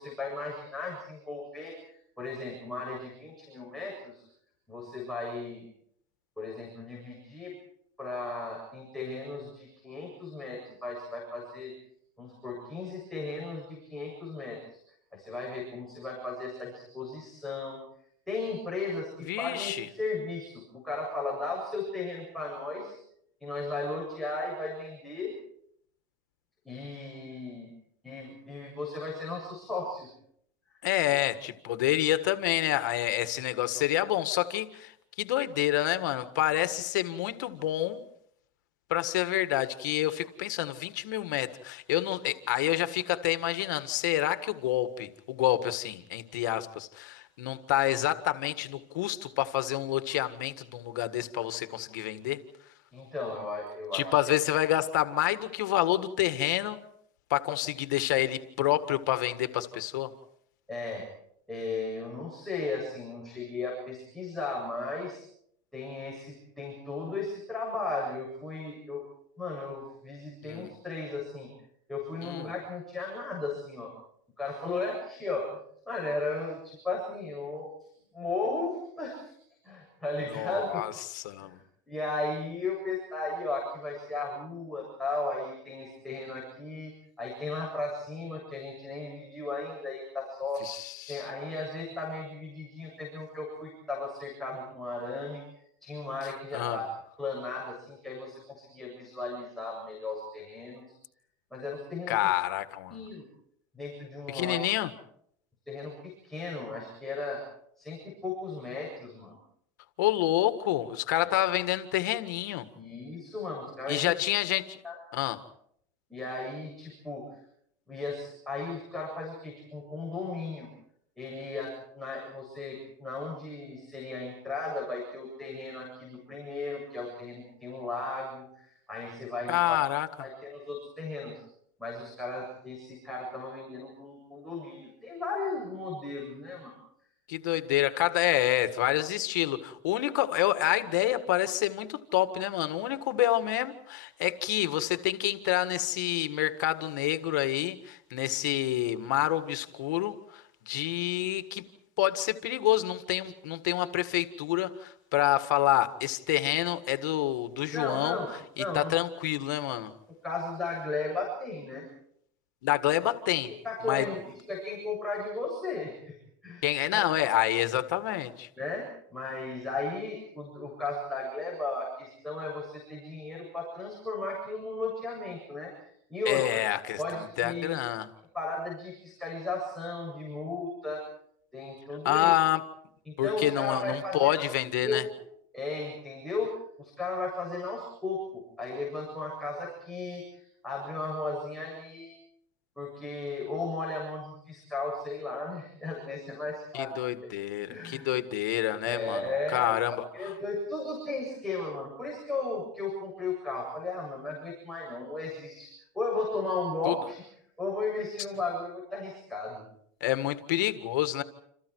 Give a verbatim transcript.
você vai imaginar desenvolver, por exemplo, uma área de vinte mil metros, você vai, por exemplo, dividir pra, em terrenos de quinhentos metros, vai, você vai fazer, vamos por quinze terrenos de quinhentos metros. Aí você vai ver como você vai fazer essa disposição. Tem empresas que Vixe. fazem esse serviço. O cara fala, dá o seu terreno para nós, e nós vai lotear e vai vender, e, e, e você vai ser nosso sócio. É, tipo, poderia também, né? Esse negócio seria bom. Só que, que doideira, né, mano? Parece ser muito bom pra ser verdade. Que eu fico pensando, vinte mil metros. Eu não, aí eu já fico até imaginando, será que o golpe, o golpe assim, entre aspas, não tá exatamente no custo para fazer um loteamento de um lugar desse para você conseguir vender? Então, eu, eu tipo, às vezes você vai gastar mais do que o valor do terreno para conseguir deixar ele próprio para vender para as pessoas? É, é, eu não sei, assim, não cheguei a pesquisar, mas tem esse, tem todo esse trabalho. Eu fui, eu, mano, eu visitei uns três, assim, eu fui num hum. lugar que não tinha nada, assim, ó. O cara falou, é aqui, ó. Mano, era tipo assim, o morro, tá ligado? Nossa. E aí eu pensei, aí ó, aqui vai ser a rua e tal, aí tem esse terreno aqui, aí tem lá pra cima, que a gente nem dividiu ainda, aí tá só, tem, aí às vezes tá meio divididinho, teve um que eu fui que tava cercado com arame, tinha uma área que já ah. tá planada assim, que aí você conseguia visualizar melhor os terrenos, mas era um terreno Caraca, mano. dentro de um... Pequenininho? Um terreno pequeno, acho que era cento e poucos metros, mano. Ô, louco, os caras estavam vendendo terreninho. Isso, mano. Os caras e já tinha gente... Ah. E aí, tipo... E as... Aí os caras fazem o quê? Tipo, um condomínio. Ele, na, você, na onde seria a entrada, vai ter o terreno aqui do primeiro, que é o terreno que tem um lago. Aí você vai... Caraca. Vai ter os outros terrenos. Mas os caras... Esse cara tava vendendo um condomínio. Tem vários modelos, né, mano? Que doideira, cada é, é vários estilos. O único, é, a ideia parece ser muito top, né, mano? O único B O mesmo é que você tem que entrar nesse mercado negro aí, nesse mar obscuro, de que pode ser perigoso. Não tem, não tem uma prefeitura para falar esse terreno é do, do João não, não, e não, tá tranquilo, né, mano? No caso da Gleba tem, né? Da Gleba tem, tá mas é quem comprar de você. Quem é? Não, é, aí exatamente. Né? Mas aí, o, o caso da Gleba, a questão é você ter dinheiro para transformar aquilo num loteamento, né? E outra, é, a questão pode ter a grana. Parada de fiscalização, de multa, tem tudo Ah, então, porque não, não pode vender, né? É, entendeu? Os caras vão fazendo aos poucos. Aí levantam uma casa aqui, abrem uma ruazinha ali. Porque, ou molha a mão de um fiscal, sei lá, né? Às vezes é mais fácil. Que doideira, que doideira, né, é, mano? Caramba. Tudo tem esquema, mano. Por isso que eu, que eu comprei o carro. Falei, ah, mano, não aguento mais não, não existe. Ou eu vou tomar um golpe, tudo... ou eu vou investir num bagulho muito arriscado. É muito perigoso, né?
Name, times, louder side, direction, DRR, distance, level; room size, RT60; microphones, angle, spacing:
voice 1, 0.0-4.2 4.7-5.6 6.4-7.5 8.0-11.7 12.2-14.6 15.1-17.8 18.3-23.0 23.4-25.3 26.6-27.7 28.0-30.1 30.7-30.8 52.9-54.1 60.7-61.1 61.5-65.2 65.7-69.0 69.4-71.5 71.9-73.9 74.4-75.5 75.8-77.9 78.1-79.3 79.6-80.8 81.4-81.6 81.9-95.4 95.8-96.9 97.2-100.9 101.5-102.1 102.9-103.3 103.7-104.6 105.7-107.4 107.8-109.4 111.1-111.3 112.7-114.1 114.8-115.0 116.1-117.3 117.9-120.7 121.2-129.8 130.2-131.4 131.8-136.7 157.7-158.3 158.6-158.9 160.2-161.9 163.4-166.2 166.4-166.7 168.6-176.6 177.0-177.8 178.3-181.0 181.5-182.3 183.1-184.5 184.8-185.1 185.5-192.1 192.8-196.9 197.7-198.1 198.9-199.7 200.1-207.2 207.6-209.6, left 3 dB, 5° left, -5 dB, 7.8 m, -35 dB
voice 2, 19.3-19.9 30.8-38.0 38.9-52.4 53.9-56.8 57.3-60.1 70.4-70.7 72.2-72.5 80.3-81.6 90.6-91.2 96.5-96.8 102.1-103.0 104.3-104.9 110.0-112.7 113.9-114.8 115.1-115.4 129.5-130.1 137.3-151.6 152.0-158.2 158.6-159.9 162.6-163.5 163.9-164.1 166.6-168.5 176.3-178.1 182.1-182.6 183.2-185.0 196.7-200.0 206.9-207.0 210.0-211.2, left 15 dB, 85° left, 10 dB, 1.8 m, -28 dB
29.5 x 28.0 x 4.7 m, 0.69 s
supercardioid pair, 160°, 10 cm